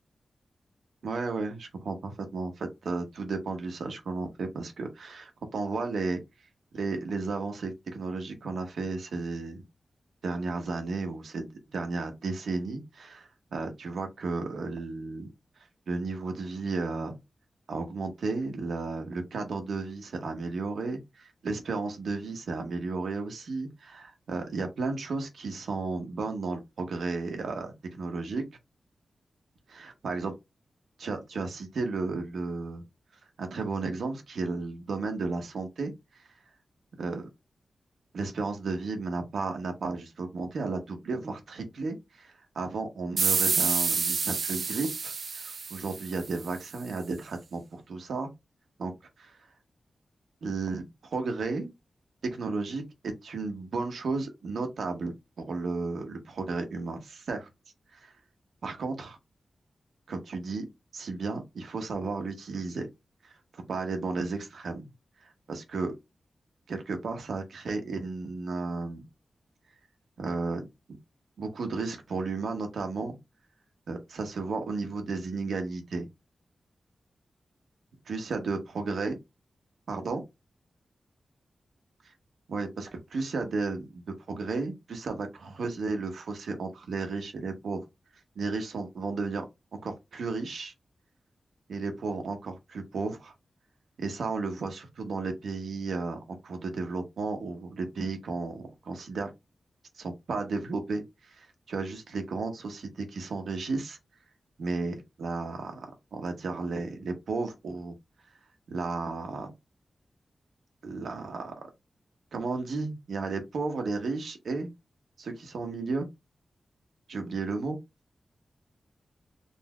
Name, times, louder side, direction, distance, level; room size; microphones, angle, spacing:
voice 1, 1.0-6.2 6.7-9.6 10.2-11.5 11.7-15.3 15.9-17.2 17.7-28.4 29.7-30.3 31.0-32.8 33.4-35.9 37.0-37.3 38.1-48.3 48.8-49.4 50.4-50.8 51.1-51.7 52.2-57.5 57.9-58.1 58.6-59.2 60.1-60.7 60.9-62.9 63.2-64.9 65.2-65.9 66.7-69.0 70.2-70.7 71.4-73.2 73.9-76.1 78.1-79.2 79.9-80.2 82.5-87.8 88.4-89.4 89.8-90.7 91.7-93.3 94.0-99.3 100.0-104.0 104.6-107.9 108.7-109.5 110.8-111.5 112.3-114.7 115.2-116.1 117.1-117.8, right 3 dB, 85° right, 0.9 m, -33 dB
sound 1, 43.2-46.5, right 5 dB, 65° right, 0.3 m, -28 dB
3.9 x 2.6 x 2.2 m
wide cardioid pair, 85°, 0 cm